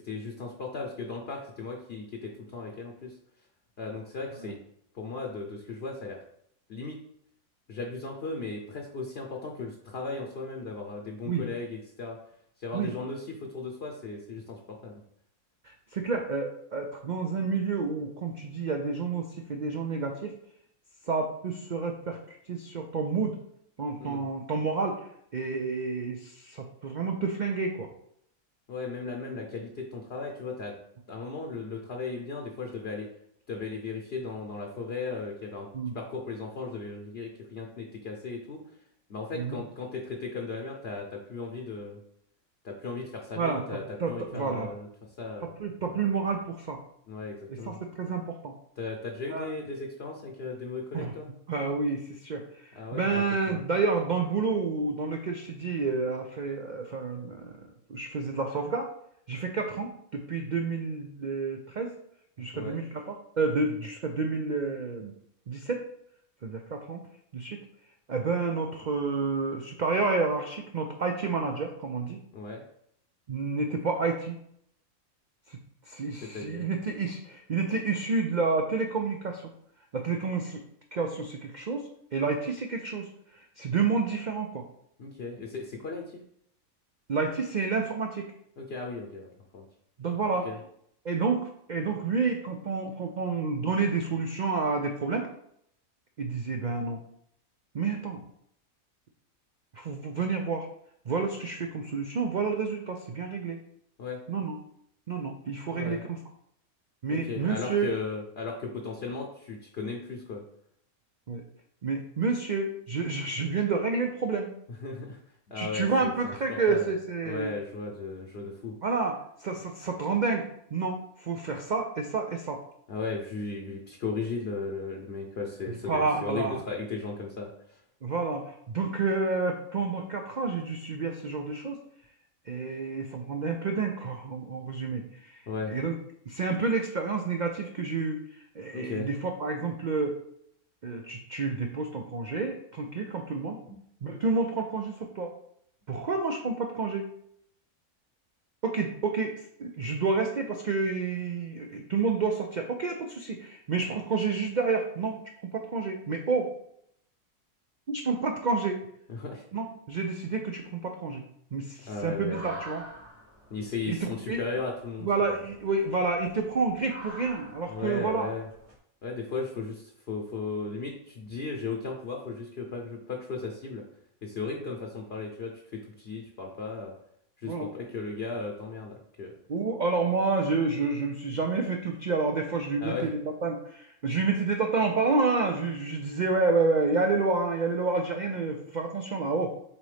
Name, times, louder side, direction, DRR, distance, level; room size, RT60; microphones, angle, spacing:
voice 1, 0.0-3.2 3.8-4.6 4.9-6.2 6.7-7.0 7.7-12.2 12.6-15.1 24.0-24.2 28.7-30.8 31.1-33.1 33.5-35.7 35.9-38.6 39.1-42.0 42.6-45.5 47.1-47.8 48.8-51.3 52.7-53.6 62.5-62.8 72.3-72.6 76.2-76.6 85.0-86.2 88.6-89.6 90.4-90.6 104.0-104.2 105.7-106.0 107.1-110.4 114.8-115.2 115.5-116.9 117.2-118.8 122.9-127.8 135.5-135.7 138.7-139.1 143.7-143.8 159.1-159.4 161.8-162.6 163.5-165.4 167.7-168.4 169.0-173.8 174.2-176.9 177.4-179.3 182.8-183.1, left 4 dB, 50° left, 1 dB, 0.9 m, -36 dB
voice 2, 15.6-20.3 21.1-23.4 23.8-25.0 25.3-27.9 35.7-35.9 39.3-39.6 43.4-43.6 44.0-44.7 45.6-46.8 47.7-48.5 49.3-49.5 50.9-51.1 51.5-57.6 57.9-58.9 59.3-61.9 62.4-65.1 65.5-65.9 66.4-67.0 67.3-67.6 68.1-72.2 73.3-74.4 75.5-75.6 75.9-79.5 79.9-80.6 80.9-84.6 87.1-88.3 90.0-90.5 91.0-95.3 96.2-97.0 97.7-98.2 99.7-100.7 101.1-103.6 104.3-104.6 105.1-106.2 107.0-107.9 111.3-111.4 111.8-114.5 115.5-117.5 118.8-122.6 125.9-126.6 128.0-131.8 132.5-135.4 135.7-135.9 136.3-138.2 138.6-140.2 140.8-143.6 144.0-145.3 145.9-147.1 148.6-155.2 155.5-156.5 157.9-158.8 159.5-161.2 161.5-162.8 163.9-164.0 164.3-164.4 165.0-168.3 177.4-177.7 179.5-189.5, right 4 dB, 80° right, 3 dB, 0.4 m, -29 dB
sound 1, 162.0-168.7, equal, 25° right, 0.9 m, -48 dB
7.3 x 4.1 x 3.3 m, 0.72 s
omnidirectional pair, 1.6 m